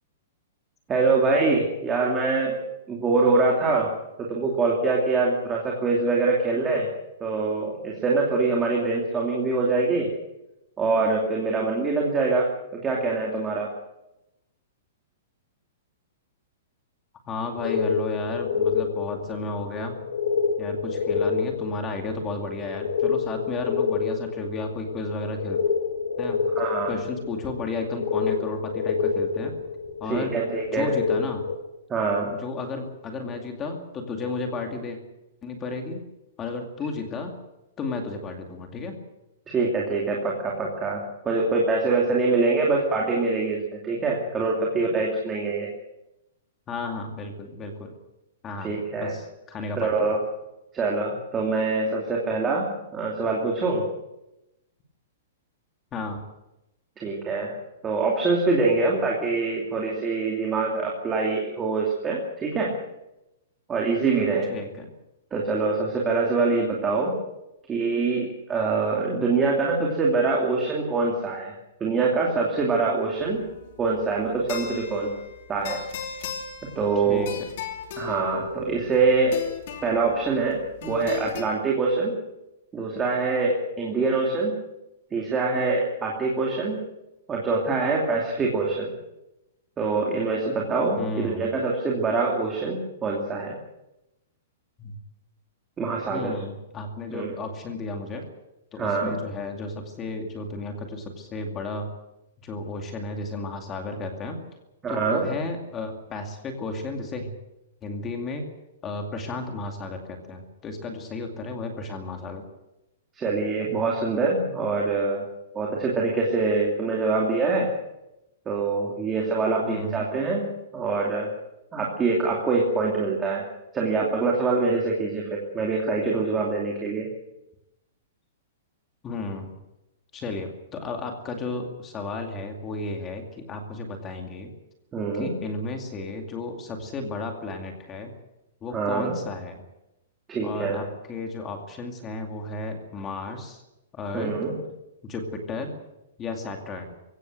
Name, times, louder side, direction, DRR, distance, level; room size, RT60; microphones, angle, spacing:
voice 1, 0.9-2.6 2.9-3.9 4.2-6.9 7.2-10.1 10.8-12.5 12.8-13.7 26.6-27.0 30.1-30.9 31.9-32.3 39.5-45.7 48.6-49.1 49.8-50.2 50.7-53.9 57.0-57.6 57.8-62.7 63.7-64.5 65.3-67.1 67.7-71.5 71.8-73.4 73.8-75.1 75.5-75.8 76.8-77.3 78.0-79.4 79.8-82.1 82.7-84.5 85.1-86.8 87.3-88.9 89.8-93.6 95.8-96.4 97.1-97.3 98.8-99.2 104.8-105.3 113.1-115.2 115.5-117.7 118.5-120.4 120.7-121.3 121.7-123.4 123.7-127.1 134.9-135.3 138.7-139.2 140.3-140.9 144.1-144.6, right 3 dB, 10° right, -2 dB, 2.7 m, -24 dB
voice 2, 17.3-20.0 20.6-25.6 26.2-26.4 26.8-29.6 30.0-30.3 30.7-31.4 32.4-35.0 35.4-36.0 36.4-37.3 37.8-39.0 46.7-47.9 48.4-48.7 49.0-50.1 55.9-56.2 64.5-64.9 77.1-77.5 91.0-91.5 94.8-95.0 96.1-98.2 98.7-101.9 102.4-104.4 104.9-107.3 107.8-108.4 108.8-112.4 119.6-120.0 129.0-129.5 130.1-134.5 135.1-138.1 138.6-139.6 140.4-143.6 143.9-144.3 145.0-145.8 146.2-147.0, left 3 dB, 15° left, 4 dB, 2.3 m, -33 dB
sound 1, 17.6-31.6, left 6 dB, 85° left, 4.4 m, -28 dB
sound 2, 73.2-81.4, left 5 dB, 40° left, 2.9 m, -37 dB
22.5 x 16.5 x 8.0 m, 0.92 s
hypercardioid pair, 180°, 0 cm